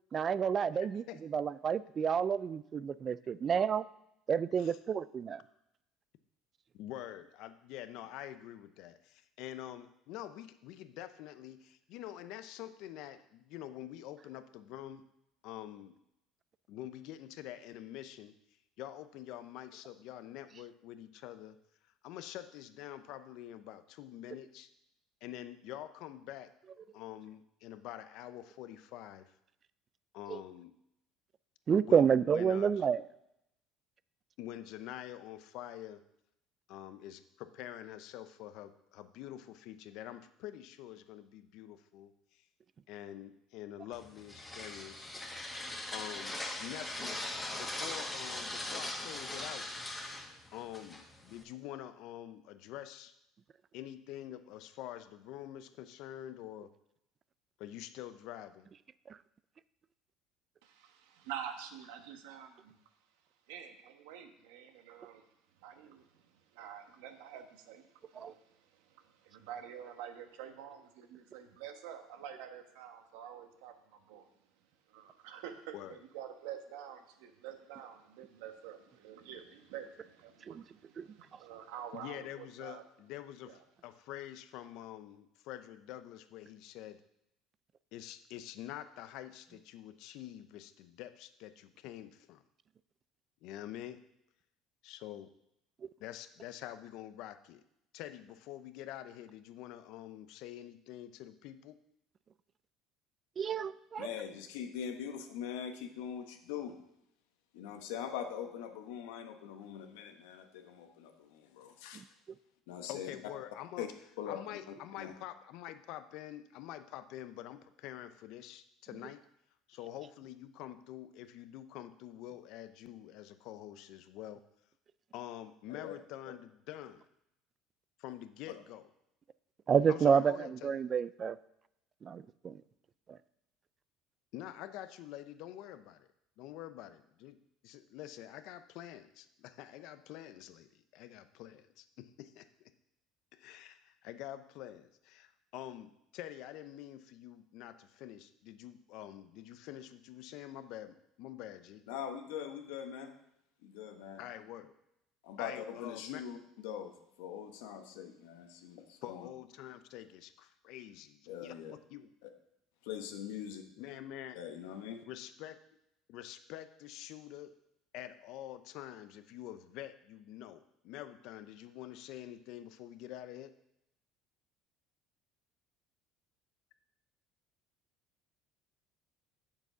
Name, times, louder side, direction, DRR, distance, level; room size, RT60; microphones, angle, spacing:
voice 1, 0.1-1.0 1.3-3.8 4.3-5.4 30.3-30.4 31.7-33.0 59.1-59.2 68.2-68.3 80.5-80.6 81.0-81.1 103.4-104.1 111.9-112.0 129.7-131.4 132.0-132.5, right 7 dB, 40° right, 17 dB, 0.4 m, -29 dB
voice 2, 0.7-1.2 4.6-4.8 6.7-15.1 15.4-15.9 16.7-18.3 18.8-21.6 22.0-24.7 25.2-26.5 26.9-29.3 30.1-30.7 31.8-32.7 34.4-36.0 36.7-42.4 42.9-45.1 45.9-47.2 47.5-49.7 50.5-53.1 53.7-56.7 57.6-58.7 75.7-76.0 81.9-87.0 87.9-92.4 93.4-94.0 94.8-95.3 96.0-97.6 97.9-101.8 112.9-113.9 114.2-119.2 119.7-124.4 125.1-127.1 128.0-128.9 129.9-130.8 134.3-136.1 136.4-142.7 143.3-151.8 154.2-154.7 155.4-156.2 159.0-162.1 163.8-164.4 165.0-165.6 166.1-167.5 167.9-173.5, left 12 dB, 70° left, 12 dB, 0.7 m, -47 dB
sound 1, 43.9-51.4, left 1 dB, 10° left, 1.9 m, -40 dB
voice 3, 60.6-62.8 63.5-65.2 65.6-66.2 66.5-74.3 74.9-82.8 83.5-83.6, right 9 dB, 85° right, 7 dB, 1.2 m, -48 dB
voice 4, 104.0-106.7 107.5-112.0 112.7-113.1 113.8-113.9 114.2-114.4 115.0-115.1 125.7-125.9 126.3-126.4 151.9-153.1 153.6-154.2 155.2-156.4 156.6-156.9 157.2-159.3 161.3-161.7 162.2-162.3 162.8-163.6 164.3-165.0, left 9 dB, 85° left, 6 dB, 1.2 m, -42 dB
8.2 x 7.0 x 5.6 m, 0.80 s
supercardioid pair, 95°, 0 cm